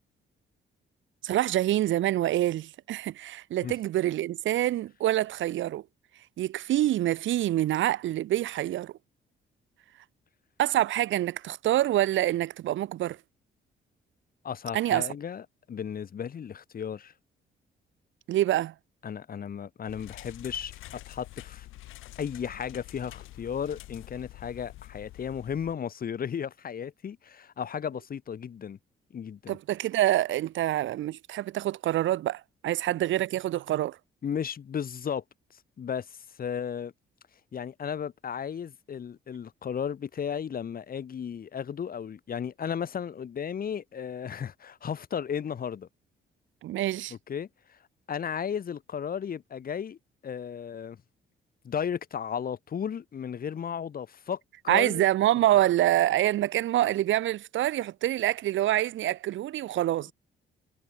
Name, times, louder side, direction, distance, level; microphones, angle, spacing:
voice 1, 1.2-5.8 6.4-8.9 10.6-13.2 14.7-15.1 18.3-18.7 29.5-34.0 46.6-47.1 54.7-60.1, right 13 dB, 75° right, 1.0 m, -26 dB
voice 2, 14.4-17.1 19.0-21.7 22.2-28.8 29.1-29.6 34.2-35.2 35.8-36.1 36.4-36.9 37.5-45.9 47.3-47.8 48.1-50.0 50.2-51.0 51.6-54.4 54.6-55.0, left 8 dB, 45° left, 1.5 m, -34 dB
sound 1, 19.9-25.8, left 16 dB, 90° left, 1.3 m, -47 dB
cardioid pair, 90°, 20 cm